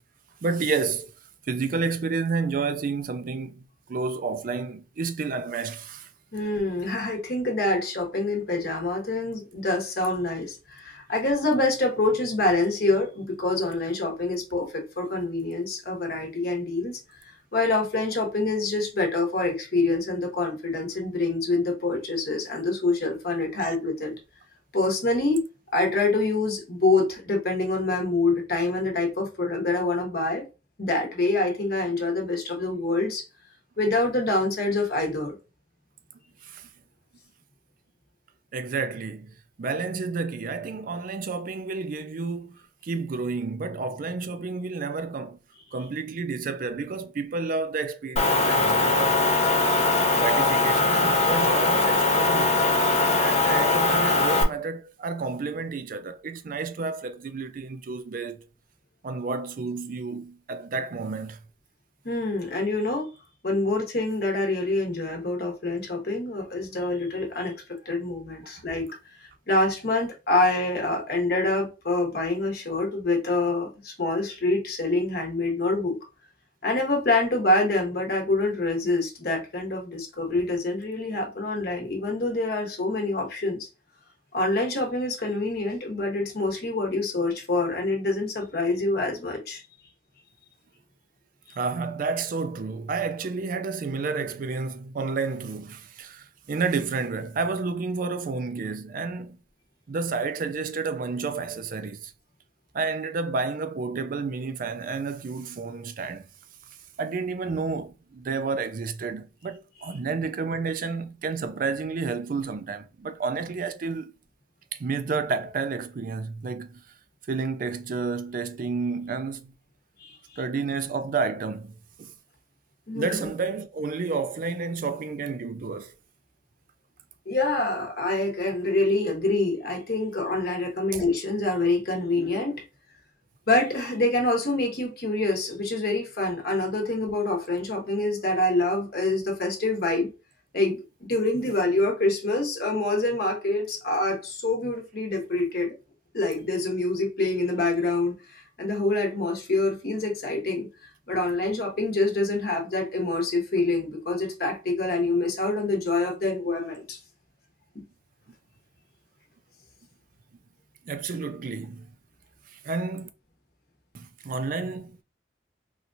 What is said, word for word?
But yes, physical experience and joy seeing something close offline is still unmatched. Hmm, I think that shopping in pajama things does sound nice. I guess the best approach is balance here because online shopping is perfect for convenience, a variety, and deals, while offline shopping is just better for experience and the confidence it brings with the purchases and the social fun it has with it. Personally, I try to use both depending on my mood, time, and the type of product that I want to buy. That way, I think I enjoy the best of the worlds without the downsides of either. Exactly. Balance is the key. I think online shopping will give you keep growing, but offline shopping will never come completely disappear because people love the experience, the instant gratification, and the joy of exploring. At the end of the day, both methods are complement each other. It's nice to have flexibility in choose based on what suits you at that moment. Hmm, and you know, one more thing that I really enjoy about offline shopping uh, is the little unexpected moments. Like last month, I uh, ended up uh, buying a shirt with a small street selling handmade notebook. I never planned to buy them, but I couldn't resist. That kind of discovery doesn't really happen online, even though there are so many options. Online shopping is convenient, but it's mostly what you search for, and it doesn't surprise you as much. Haha, that's so true. I actually had a similar experience online through in a different way. I was looking for a phone case and the site suggested a bunch of accessories. I ended up buying a portable mini fan and a cute phone stand. I didn't even know they were existed. But online recommendation can surprisingly helpful sometimes. But honestly, I still miss the tactile experience, like feeling textures, testing, and sturdiness of the item that Hmm. sometimes only offline and shopping can give to us. Yeah, I can really agree. I think online recommendations are very convenient, but they can also make you curious, which is very fun. Another thing about offline shopping is that I love is the festive vibe. Like during Diwali or Christmas, uh, malls and markets are so beautifully decorated. Like there's a music playing in the background, and the whole atmosphere feels exciting. But online shopping just doesn't have that immersive feeling because it's practical and you miss out on the joy of the environment. Absolutely. And online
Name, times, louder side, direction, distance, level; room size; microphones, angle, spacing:
voice 1, 0.4-1.1 1.5-3.6 3.9-6.1 23.6-23.7 36.4-36.7 38.5-45.4 45.7-49.2 50.1-52.7 53.0-58.4 59.0-61.4 91.6-99.4 99.9-102.1 102.7-106.3 107.0-114.1 114.7-116.8 117.3-119.5 120.4-121.7 122.0-122.1 122.9-125.9 130.9-131.0 160.9-161.9 162.6-163.1 163.9-165.0, right 4 dB, 50° right, 0.4 m, -30 dB
voice 2, 6.3-24.1 24.7-25.4 25.7-30.4 30.8-33.2 33.8-35.4 62.0-63.1 63.4-67.5 67.8-68.9 69.2-76.0 76.6-83.7 84.3-89.6 120.0-120.4 122.9-123.3 127.2-132.6 133.5-140.1 140.5-145.7 146.1-150.7 151.1-157.0 157.7-157.8, left 2 dB, 55° left, 1.1 m, -26 dB
Motor vehicle (road) / Engine, 48.2-54.4, left 2 dB, 35° left, 0.6 m, -21 dB
4.2 x 2.3 x 2.6 m
head